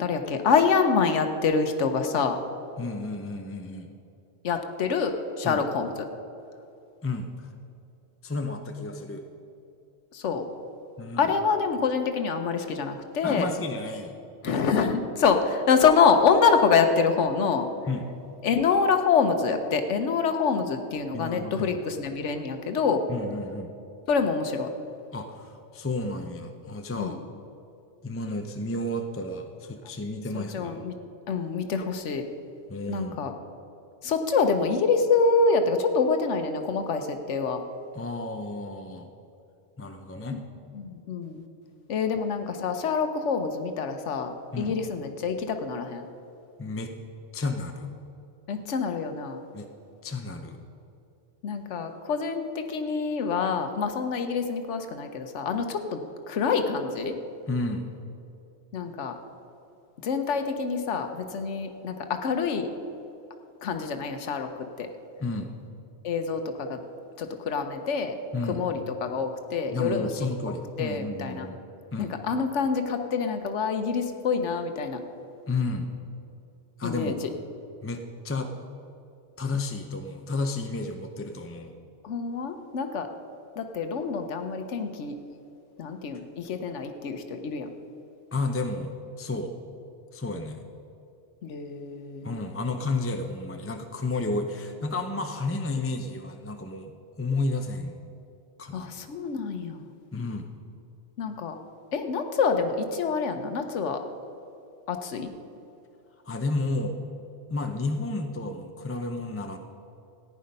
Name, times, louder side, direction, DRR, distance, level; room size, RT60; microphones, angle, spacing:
voice 1, 0.0-2.4 4.4-5.9 10.1-10.4 11.2-13.5 14.4-17.6 18.4-23.0 24.1-24.7 27.0-27.2 30.3-30.9 31.3-32.2 32.9-33.3 34.0-37.6 40.3-40.4 40.7-41.4 41.9-46.1 48.5-49.4 51.4-57.1 58.7-59.1 60.0-62.7 63.6-64.5 64.8-64.9 66.0-66.8 67.2-68.1 68.5-71.5 72.0-75.0 76.8-77.2 82.0-83.1 83.6-85.1 85.8-87.7 91.4-92.4 98.7-99.8 101.2-101.5 101.9-104.0 104.9-105.3, left 5 dB, 85° left, 6 dB, 1.2 m, -26 dB
voice 2, 2.8-3.9 5.4-5.6 7.0-7.5 8.2-9.2 11.0-11.3 13.2-14.1 14.4-14.7 17.9-18.1 21.1-21.8 23.1-23.7 25.1-27.2 28.0-30.8 32.7-33.2 37.9-39.1 39.8-40.4 44.5-44.8 46.6-46.9 47.3-47.9 49.5-49.7 50.0-50.6 57.5-57.9 65.2-65.5 68.3-68.7 69.7-71.6 71.9-72.1 75.5-75.9 76.8-77.2 77.8-78.5 79.4-81.7 88.3-89.5 90.1-90.6 92.2-98.0 98.6-98.9 100.1-100.5 106.3-107.0 107.5-109.6, left 2 dB, 15° left, 5 dB, 0.5 m, -32 dB
14.5 x 9.8 x 5.3 m, 2.7 s
omnidirectional pair, 1.2 m